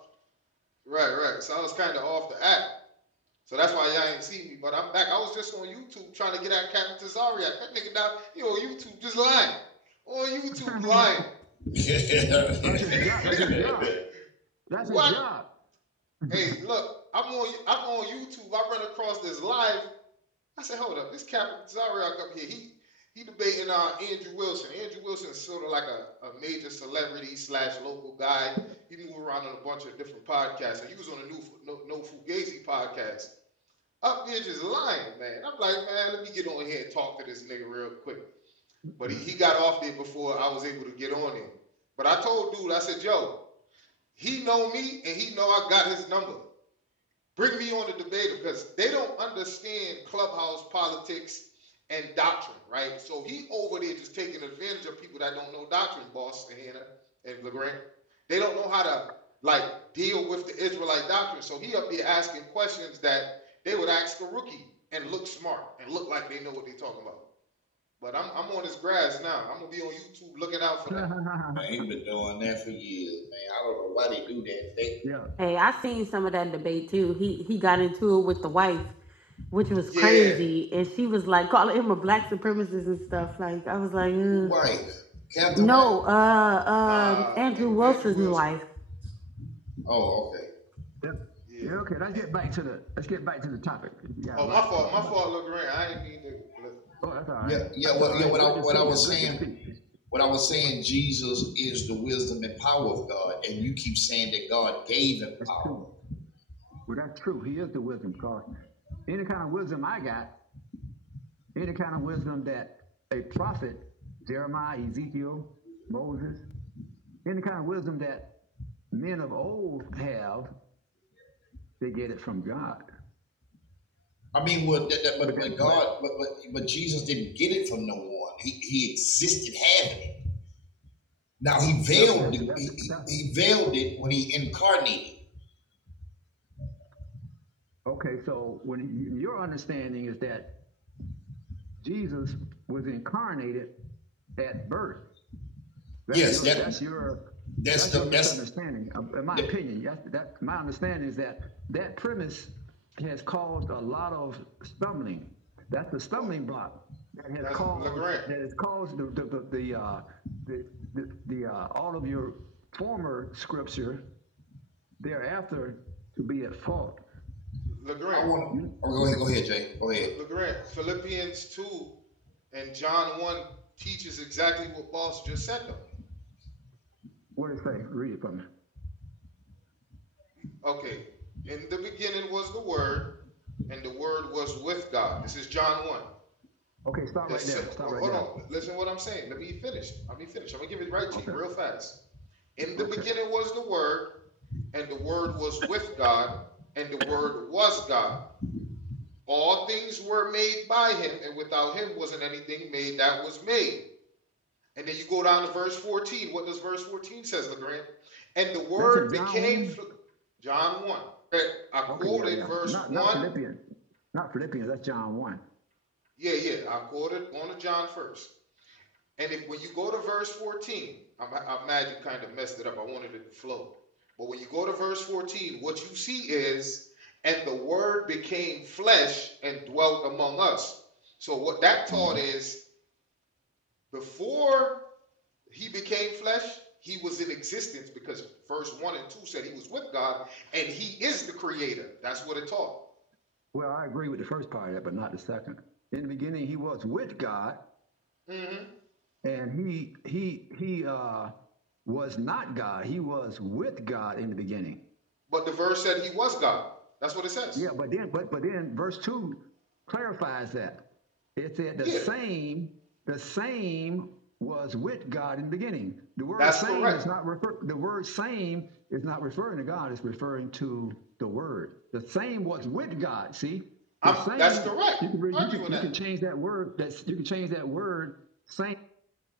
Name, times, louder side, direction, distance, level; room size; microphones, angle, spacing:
voice 1, 0.9-2.6 3.5-9.5 10.1-11.2 12.8-13.5 13.8-13.9 14.8-15.1 16.3-16.8 17.1-19.8 20.6-22.7 23.4-28.5 29.0-29.9 30.3-33.3 34.0-38.2 39.0-41.5 42.0-43.3 44.2-46.4 47.4-51.4 51.9-56.8 57.2-57.8 58.3-59.0 59.4-59.6 59.9-63.2 63.7-64.6 64.9-67.2 68.0-71.0 79.9-80.4 86.9-88.3 91.5-91.7 94.3-96.7 157.4-158.2 167.8-168.2 170.0-171.9 172.5-173.4 173.8-175.8 180.6-181.0 181.5-183.0 183.7-186.0 187.3-191.9 192.6-194.0 194.7-196.3 196.8-198.2 199.3-203.7 204.8-207.8 208.1-209.0 209.3-209.6 210.4-211.0 211.3-213.3 216.2-218.3 219.2-220.9 221.2-223.1 223.4-223.6 224.2-230.7 231.2-232.6 233.9-234.7 235.5-236.6 236.8-238.2 238.5-242.7 248.3-248.6 255.3-256.6 257.0-257.6 261.8-262.0 266.4-266.9 274.0-275.0 275.3-275.8, right 2 dB, 35° right, 3.4 m, -29 dB
voice 2, 10.7-11.1 12.6-13.9 14.7-15.4 16.2-16.6 38.8-39.3 70.9-71.8 75.0-75.3 91.0-91.2 91.6-95.1 97.0-99.8 105.4-105.8 106.9-108.4 109.1-110.3 111.6-112.7 113.1-113.8 114.3-115.5 115.9-116.4 117.3-118.2 118.9-120.5 121.8-123.0 125.3-125.8 131.9-133.1 137.9-140.4 141.0-141.1 141.8-142.4 142.7-143.7 144.4-145.0 146.1-147.2 147.8-151.4 151.7-152.5 153.0-155.3 155.7-156.7 157.1-160.2 160.4-160.6 160.9-162.4 162.7-164.0 165.0-165.8 166.2-166.9 168.5-169.1 177.4-178.5 186.8-188.2 191.1-191.4 192.8-193.1 197.1-197.4 208.8-209.8 211.9-213.6 214.1-215.4 231.9-232.2 243.5-245.6 245.9-247.6 249.2-251.3 251.9-254.8 257.5-259.4 259.9-260.8 261.4-262.7 263.1-264.1 264.4-273.7 274.0-274.7 275.0-278.2 278.5-278.7, right 3 dB, 75° right, 0.8 m, -33 dB
voice 3, 11.7-14.0 71.6-74.9 83.1-83.3 83.9-84.0 84.3-85.0 85.3-85.9 89.4-89.5 89.8-90.5 96.5-96.6 96.9-97.0 97.4-99.4 100.1-105.8 106.7-106.8 116.8-116.9 124.3-130.1 131.4-135.0 136.6-136.7 141.0-141.1 146.1-146.7 147.5-148.3 149.3-149.5 157.5-157.6 168.1-168.5 168.8-170.1 175.3-175.4 194.5-194.6 198.4-198.7, left 3 dB, 55° left, 2.1 m, -26 dB
voice 4, 75.4-78.8 79.5-84.5 85.6-88.6, right 1 dB, 10° right, 0.7 m, -24 dB
18.0 x 12.0 x 3.5 m
head